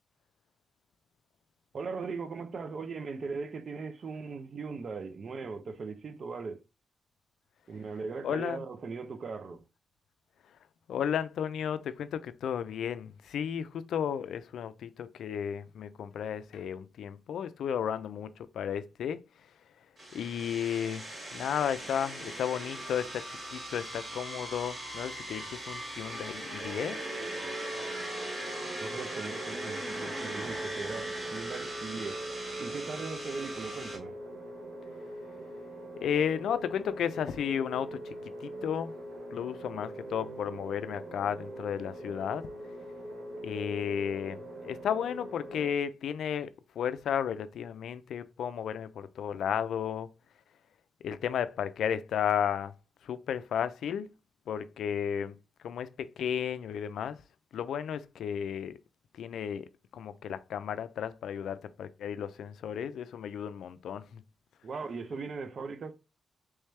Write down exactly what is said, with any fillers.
Hola Rodrigo, ¿cómo estás? Oye, me enteré de que tienes un Hyundai nuevo, te felicito, vale. Me alegra que hayas Hola, obtenido tu carro. hola Antonio, te cuento que todo bien. Sí, justo es un autito que me compré hace un tiempo. Estuve ahorrando mucho para este y nada, está, está bonito, está chiquito, está cómodo. No sé si te dije es un Hyundai i diez. Correcto, me, me- me- me dijiste que era Hyundai i diez. ¿Y qué tal es ese vehículo? Cuéntame. Eh, no, te cuento que es así un auto chiquitito. Lo uso más que todo por moverme acá dentro de la ciudad. Eh, Está bueno porque tiene fuerza relativamente, puedo moverme por todo lado. El tema de parquear está súper fácil porque como es pequeño y demás, lo bueno es que tiene como que la cámara atrás para ayudarte a parquear y los sensores, eso me ayuda un montón. Wow, ¿y eso viene de fábrica?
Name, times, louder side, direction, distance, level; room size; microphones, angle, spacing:
voice 1, 1.7-6.6 7.7-9.6 28.8-32.2 32.6-34.2 64.6-65.9, right 4 dB, 55° right, 0.6 m, -39 dB
voice 2, 8.2-8.6 10.9-19.2 20.1-21.0 21.3-27.0 36.0-38.1 38.4-39.0 39.3-42.5 43.4-46.5 46.8-50.1 51.0-52.7 53.0-54.1 54.5-55.4 55.6-57.2 57.5-58.8 59.2-59.7 59.9-64.2, left 8 dB, 80° left, 0.3 m, -33 dB
sound 1, 20.0-34.0, right 1 dB, 35° right, 2.1 m, -40 dB
sound 2, 26.6-45.7, right 1 dB, 90° right, 1.1 m, -42 dB
3.3 x 3.1 x 3.2 m
cardioid pair, 80°, 0 cm